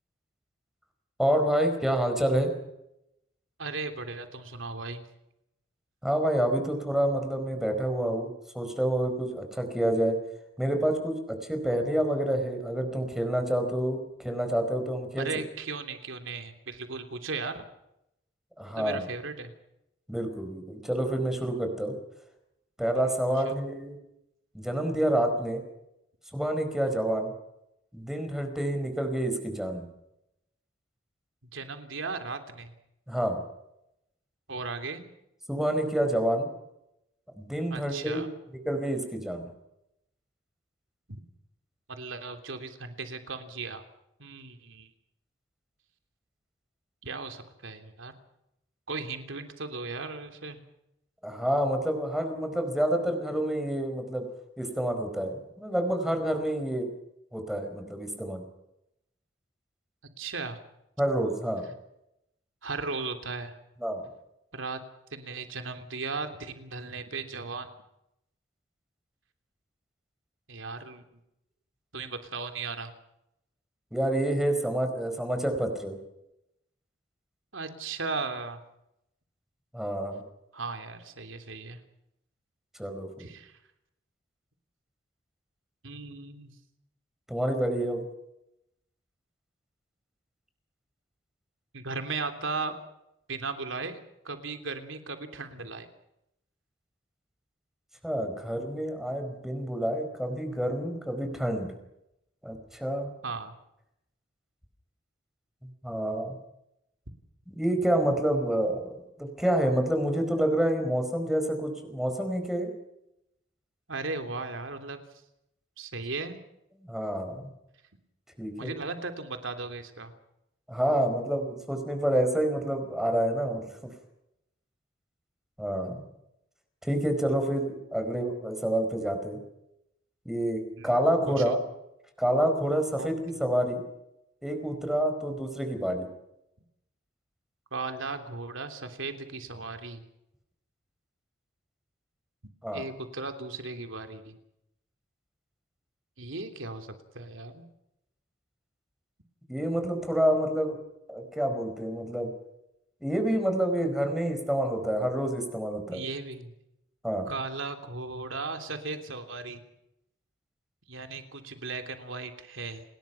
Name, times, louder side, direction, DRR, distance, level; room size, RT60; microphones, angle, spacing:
voice 1, 1.2-2.5 6.0-8.3 8.5-10.2 10.6-15.3 18.6-19.0 20.1-21.9 22.8-24.0 24.5-25.6 26.3-27.3 27.9-29.8 33.1-33.4 35.5-36.5 37.4-38.2 38.6-39.5 51.2-54.3 54.6-56.9 57.3-58.4 61.0-61.7 63.8-64.0 73.9-75.9 79.7-80.2 82.8-83.3 87.3-88.0 98.0-101.7 102.4-103.1 105.8-106.4 107.5-112.7 116.8-117.5 118.4-118.7 120.7-123.7 125.6-126.0 126.8-129.4 130.2-131.6 132.2-133.8 134.4-136.1 142.6-142.9 149.5-150.7 151.1-152.3 153.0-156.0 157.0-157.3, right 1 dB, ahead, 5 dB, 4.7 m, -28 dB
voice 2, 3.6-5.0 15.2-17.7 18.7-19.5 22.9-23.1 23.4-23.6 31.5-32.7 34.5-35.1 37.7-38.3 41.1-41.2 41.9-43.8 44.2-44.9 47.0-48.1 48.9-50.6 60.2-60.6 62.6-63.5 64.5-64.8 65.1-67.7 70.5-71.0 71.9-72.9 77.5-78.6 80.5-81.8 83.2-83.6 85.8-86.5 91.7-92.8 93.3-95.9 103.2-103.5 113.9-115.0 115.8-116.4 118.6-120.1 130.8-131.0 131.2-131.6 133.0-133.1 137.7-140.0 142.7-144.4 146.2-147.6 155.9-156.5 157.3-159.6 160.9-162.8, right 3 dB, 85° right, 6 dB, 3.4 m, -36 dB
30.0 x 20.5 x 5.9 m, 0.83 s
head